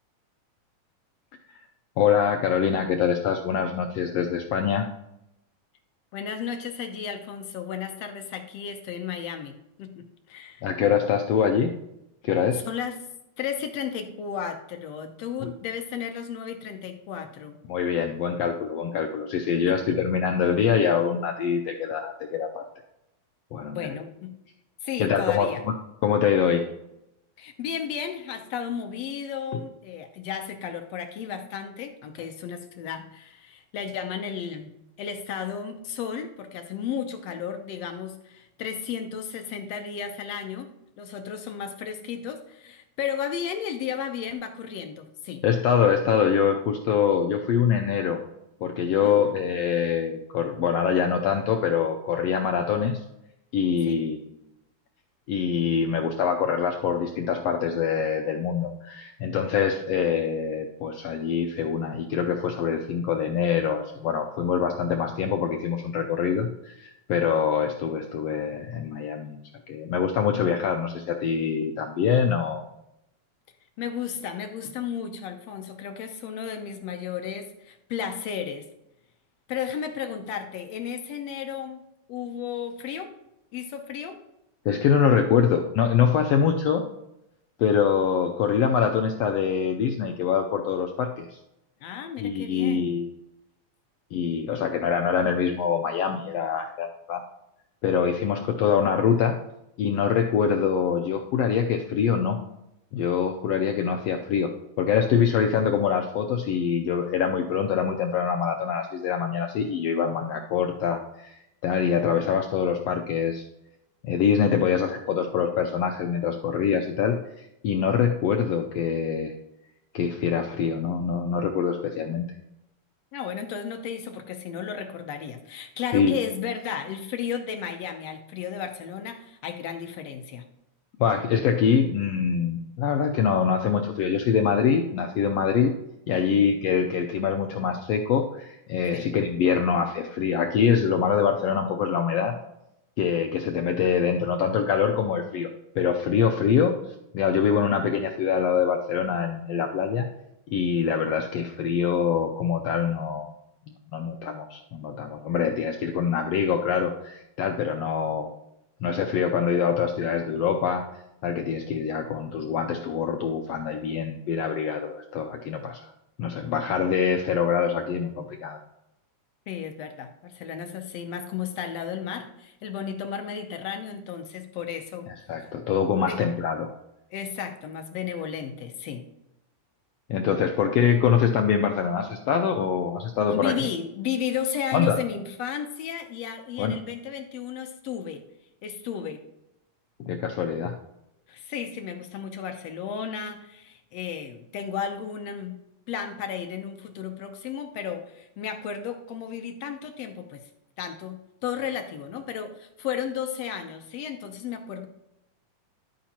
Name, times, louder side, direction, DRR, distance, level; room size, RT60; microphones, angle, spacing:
voice 1, 2.0-4.9 10.6-11.7 12.2-12.6 15.4-15.5 17.7-22.7 23.5-24.0 25.0-25.5 26.0-26.7 45.4-48.2 48.6-53.0 53.5-54.2 55.3-69.4 69.7-72.6 84.6-86.9 87.6-91.3 92.2-93.1 94.1-97.2 97.8-99.4 99.8-102.4 102.9-113.4 114.0-117.2 117.6-119.3 119.9-122.3 125.9-126.1 131.0-135.8 136.1-142.3 143.0-145.5 145.7-146.8 147.1-150.1 150.5-153.3 153.7-158.3 158.8-160.8 161.2-165.9 166.2-168.6 175.3-176.7 180.1-183.5 184.7-185.0 186.6-186.8 190.0-190.8, left 7 dB, 85° left, 3 dB, 1.4 m, -24 dB
voice 2, 6.1-10.7 12.6-13.1 13.4-17.6 19.7-20.0 23.7-24.4 24.8-25.6 27.4-34.7 35.0-40.7 41.0-45.4 48.9-49.4 53.8-54.0 73.8-78.7 79.5-81.8 82.1-83.1 83.5-84.2 91.8-93.0 123.1-130.5 136.1-136.5 138.9-139.1 169.5-175.1 176.0-176.2 177.1-179.1 183.3-188.2 188.6-189.2 191.3-200.5 200.8-204.9, left 8 dB, 70° left, 6 dB, 1.7 m, -34 dB
11.0 x 8.6 x 2.9 m, 0.85 s
omnidirectional pair, 3.4 m